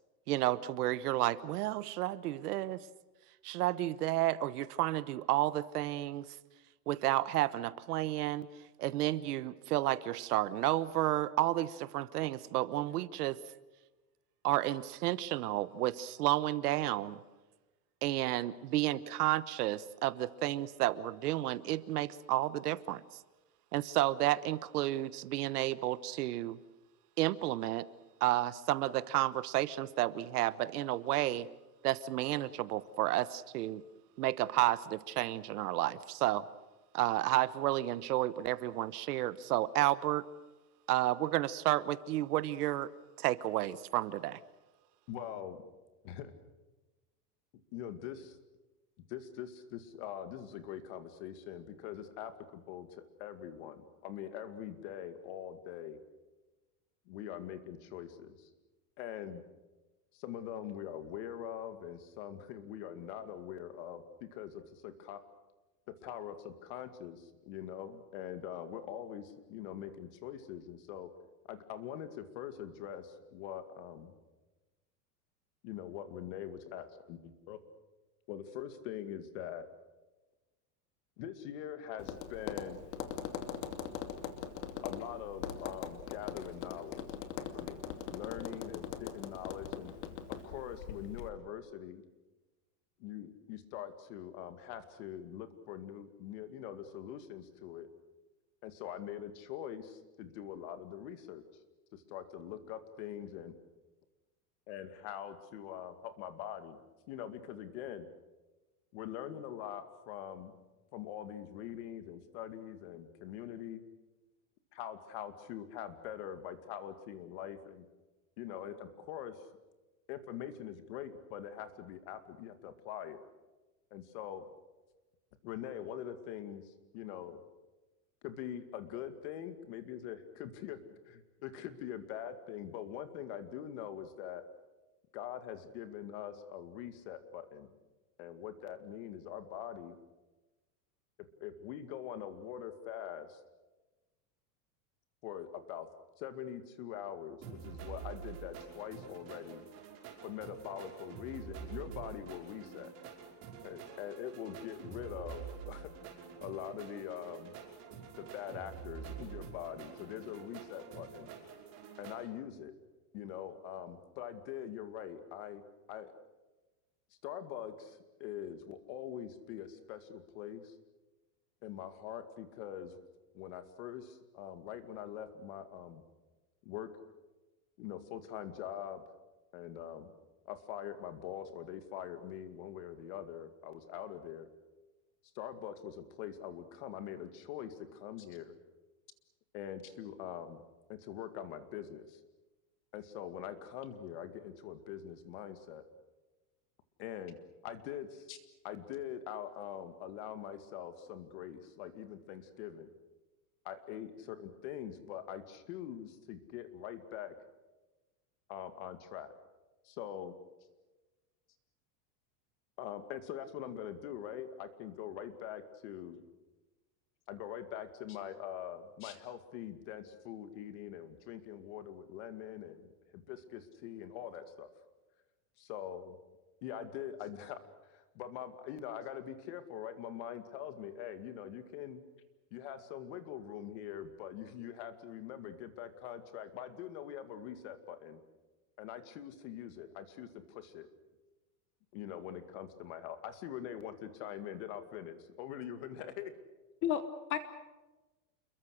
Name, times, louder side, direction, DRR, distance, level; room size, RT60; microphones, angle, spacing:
voice 1, 0.3-2.8 3.4-6.3 6.9-8.5 8.8-13.4 14.4-17.2 18.0-23.0 23.7-26.6 27.2-27.9 28.2-31.5 31.8-33.8 34.2-36.4 36.9-40.3 40.9-42.9 43.2-44.4, right 15 dB, 75° right, 16 dB, 1.2 m, -31 dB
voice 2, 45.1-45.6 46.0-46.3 47.7-48.4 49.1-56.0 57.1-58.5 59.0-59.4 60.1-65.2 66.0-71.1 71.5-74.1 75.6-77.6 78.3-79.7 81.2-82.8 84.8-87.0 87.5-89.9 90.3-92.0 93.0-97.9 98.6-101.4 101.9-103.6 104.7-106.8 107.1-108.1 108.9-110.6 110.9-113.8 114.7-117.9 118.4-119.4 120.1-123.2 123.9-124.4 125.4-127.4 128.2-130.8 131.0-134.4 135.1-137.7 138.2-140.0 141.4-143.4 145.2-145.9 146.2-149.6 150.2-152.9 153.6-155.9 156.4-157.5 158.2-161.3 162.0-162.7 163.1-165.6 165.9-166.1 167.2-170.7 171.6-173.0 173.3-176.0 176.6-176.9 177.8-179.0 179.5-180.1 180.5-184.5 185.3-188.5 189.5-190.6 190.9-192.2 192.9-195.8 197.0-197.4 197.6-198.3 198.6-202.9 203.6-207.3 208.5-209.3 209.8-210.4 212.8-216.2 217.3-224.7 225.6-226.2 226.6-232.0 232.5-238.2 238.8-240.9 241.9-246.3, left 10 dB, 45° left, 10 dB, 2.3 m, -43 dB
Tap, 82.0-91.3, left 8 dB, 85° left, 2.7 m, -41 dB
sound 1, 147.4-162.2, right 6 dB, 30° right, 5.6 m, -47 dB
voice 3, 246.8-247.4, left 9 dB, 25° left, 12 dB, 1.0 m, -33 dB
28.5 x 22.5 x 6.6 m, 1.1 s
supercardioid pair, 170°, 47 cm